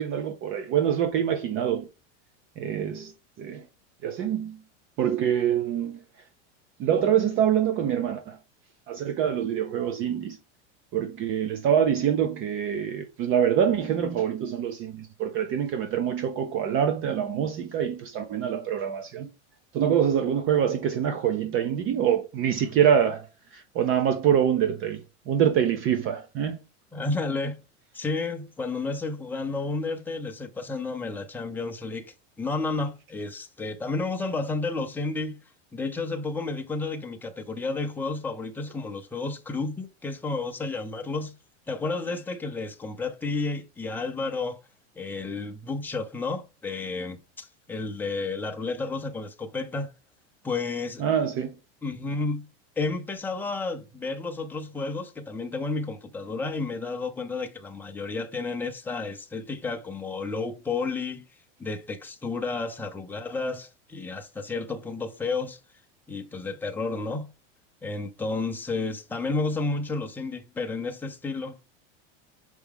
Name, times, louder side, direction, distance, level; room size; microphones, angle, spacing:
voice 1, 0.0-1.9 2.6-3.7 4.0-4.6 5.0-6.0 6.8-8.4 8.9-10.4 10.9-19.3 19.7-26.6 51.0-51.5, right 9 dB, 35° right, 0.7 m, -25 dB
voice 2, 26.9-27.6 27.9-35.4 35.7-41.3 41.7-44.6 45.0-49.9 50.4-51.0 51.8-52.4 52.8-61.2 61.6-65.6 66.1-67.3 67.8-71.6, left 3 dB, 5° left, 0.6 m, -31 dB
5.9 x 4.7 x 3.6 m
supercardioid pair, 150°, 36 cm